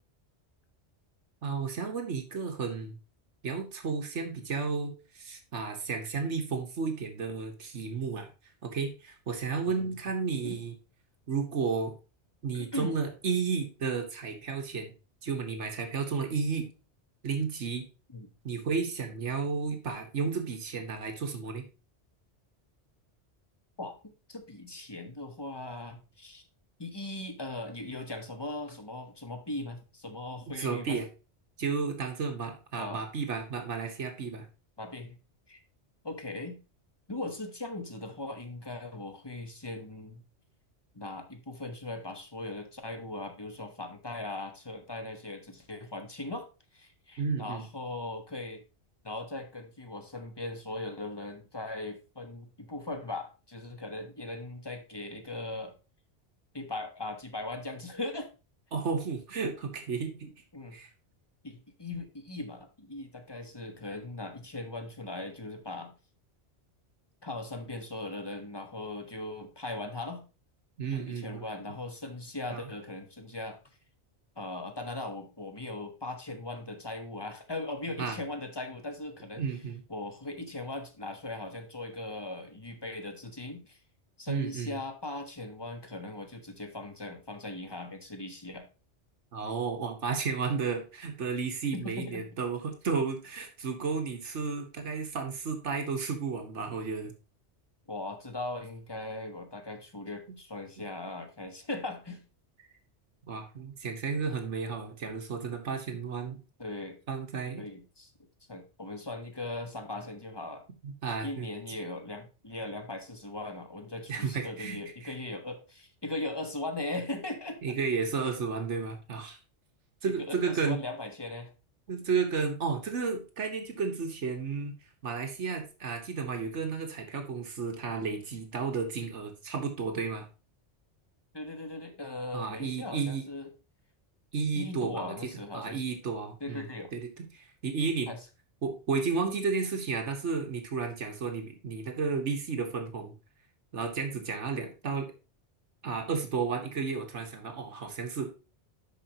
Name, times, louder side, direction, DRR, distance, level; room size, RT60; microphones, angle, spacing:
voice 1, 1.4-3.0 3.4-8.3 8.6-10.7 11.3-11.9 12.4-14.9 15.2-16.7 17.2-17.9 18.4-21.7 30.6-31.1 31.6-34.5 47.2-47.7 58.7-60.3 60.7-60.9 70.8-71.5 72.5-72.7 78.0-78.2 79.4-79.8 84.3-84.8 89.3-97.1 103.3-106.4 107.1-107.6 110.8-111.5 114.1-115.1 117.6-119.4 120.0-120.8 121.9-124.7 125.0-130.3 132.3-133.2 134.3-138.1 138.6-143.1 143.7-145.1 145.8-148.3, right 5 dB, 85° right, 4 dB, 1.7 m, -32 dB
voice 2, 9.7-10.0 10.3-10.6 12.5-13.0 18.1-18.3 23.8-26.4 26.8-31.0 32.8-33.0 34.8-35.2 35.5-35.6 36.0-36.6 37.1-40.2 40.9-48.6 49.0-55.7 56.5-58.3 60.5-60.8 61.4-65.9 67.2-70.2 70.9-73.6 74.4-79.4 79.9-83.8 84.2-88.7 91.7-92.3 97.9-102.2 105.9-106.0 106.6-107.0 107.6-108.1 108.5-110.6 111.2-117.8 120.2-121.5 131.3-133.5 134.5-135.8 136.4-136.9 138.1-138.2, left 2 dB, 20° left, 6 dB, 1.3 m, -39 dB
12.0 x 5.1 x 2.9 m, 0.31 s
omnidirectional pair, 1.2 m